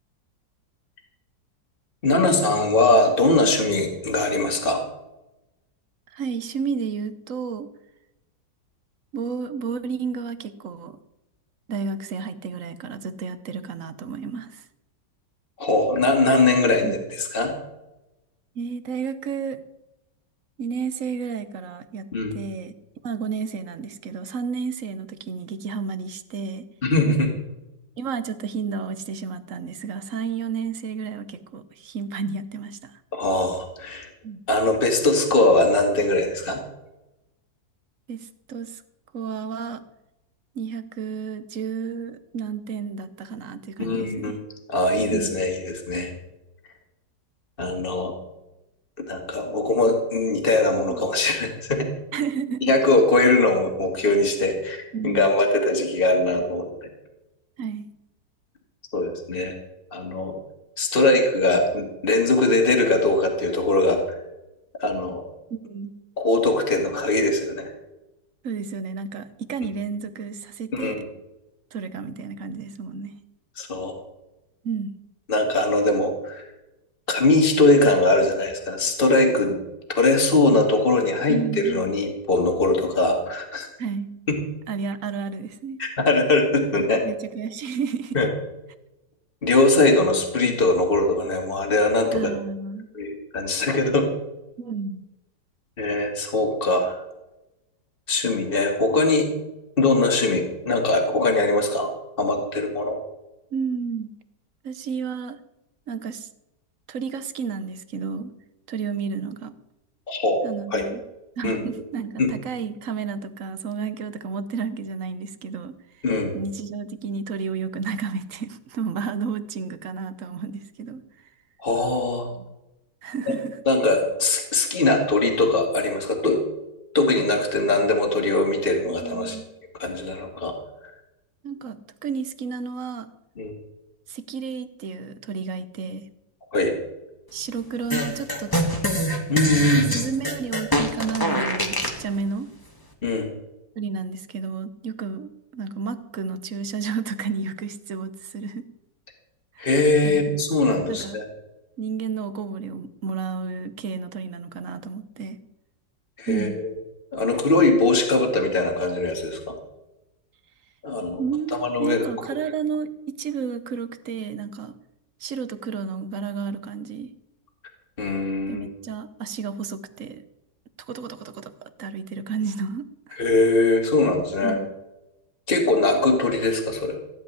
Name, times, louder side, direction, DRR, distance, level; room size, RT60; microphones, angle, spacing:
voice 1, 2.0-4.8 15.6-17.5 22.1-22.3 26.8-27.3 33.1-34.1 34.5-36.6 43.8-44.4 44.7-46.1 47.6-48.1 49.1-51.9 52.6-56.7 58.9-59.6 59.9-60.3 60.8-64.2 64.8-65.2 66.2-67.7 70.7-71.0 73.6-73.9 75.3-76.5 77.1-79.6 79.9-83.7 84.3-84.4 85.8-87.0 88.1-88.3 89.4-92.3 92.9-94.1 95.8-97.0 98.1-99.3 99.8-103.0 110.1-110.4 110.7-110.8 111.4-111.6 112.2-112.3 116.0-116.3 121.6-122.3 123.7-126.4 126.9-129.4 129.8-130.5 133.4-133.5 136.5-136.7 139.3-140.0 143.0-143.3 149.6-151.3 156.2-156.7 157.1-159.5 160.8-161.2 161.6-162.1 168.0-168.7 173.1-174.6 175.5-177.0, left 2 dB, 30° left, 2 dB, 2.3 m, -21 dB
voice 2, 6.1-7.7 9.1-11.0 11.7-14.6 16.8-16.9 18.6-19.6 20.6-22.0 22.3-22.7 23.0-26.7 28.0-33.0 34.2-34.4 38.1-38.8 39.1-39.8 40.5-44.4 45.1-45.3 50.9-51.0 52.1-52.7 54.9-55.3 57.6-57.9 65.5-66.0 68.4-71.0 71.7-73.1 74.6-74.9 81.3-81.8 83.8-84.1 84.7-85.8 87.0-88.2 92.1-92.9 94.6-95.0 103.5-104.1 104.6-105.4 105.9-106.3 106.9-108.3 108.7-109.5 110.4-111.0 111.4-115.7 116.3-121.0 122.3-122.4 123.0-123.6 128.8-129.4 131.4-133.1 134.1-136.1 137.3-138.5 139.8-142.5 143.8-148.6 149.6-149.7 150.0-150.4 150.9-151.2 151.8-155.4 156.3-156.6 161.2-162.9 163.2-164.7 165.2-167.1 168.5-170.2 170.9-173.2 174.4-174.7, right 5 dB, 55° right, 12 dB, 1.1 m, -31 dB
sound 1, 137.9-142.0, equal, 10° left, 1.8 m, -24 dB
15.5 x 5.3 x 9.8 m, 0.95 s
omnidirectional pair, 2.0 m